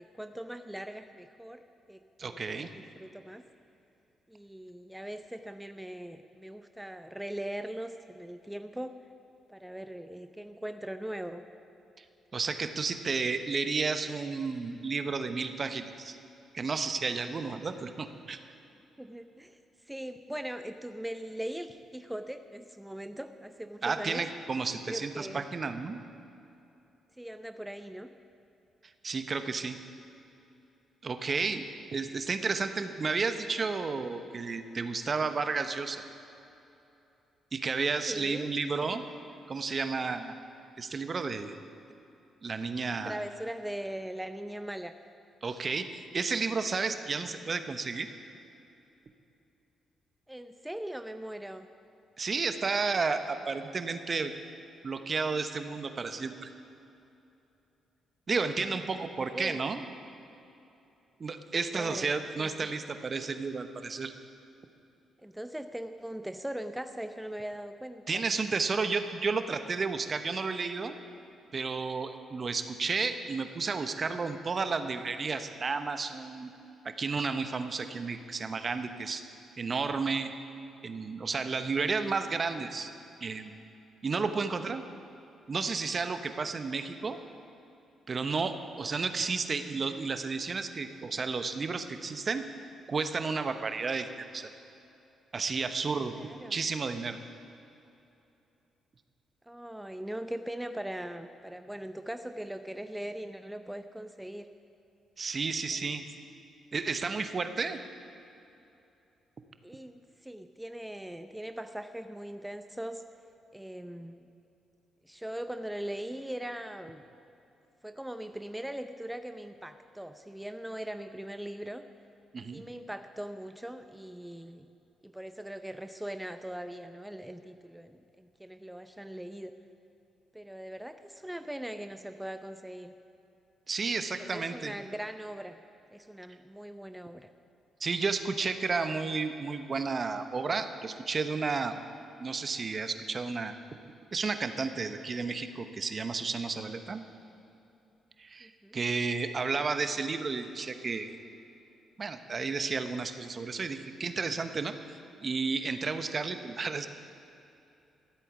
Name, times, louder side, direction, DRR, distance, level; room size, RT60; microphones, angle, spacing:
voice 1, 0.0-1.6 1.9-3.4 4.3-9.0 9.5-11.4 19.0-19.6 19.9-24.2 24.7-25.4 27.2-28.1 38.1-38.5 38.8-39.0 43.0-44.9 50.3-51.7 58.6-59.6 61.5-62.1 62.4-62.7 65.2-68.2 96.1-96.6 99.5-104.5 109.6-113.0 113.5-114.3 115.0-117.0 117.8-121.8 122.5-124.7 125.0-129.5 130.3-132.9 134.2-135.6 135.9-137.3 148.4-148.8, right 1 dB, 5° right, 9 dB, 0.7 m, -40 dB
voice 2, 2.2-2.7 12.0-12.1 12.3-16.2 16.5-18.4 23.8-26.0 29.0-29.8 31.0-31.6 31.9-36.0 37.5-39.0 39.5-40.3 40.8-41.6 42.4-43.2 45.4-45.9 46.1-48.1 52.2-54.4 54.8-56.5 58.3-59.8 61.2-64.1 68.1-70.9 71.5-76.5 76.8-79.2 79.6-80.3 80.8-82.9 83.2-83.5 84.0-84.8 85.5-87.2 88.1-92.5 92.9-94.5 95.3-96.1 96.5-97.2 105.2-106.1 106.7-107.8 122.3-122.6 133.7-134.7 137.8-141.8 142.2-143.5 144.1-147.0 148.2-151.1 152.0-154.7 155.2-156.9, right 4 dB, 45° right, 9 dB, 1.0 m, -32 dB
14.0 x 8.4 x 8.2 m, 2.8 s
supercardioid pair, 55°, 0 cm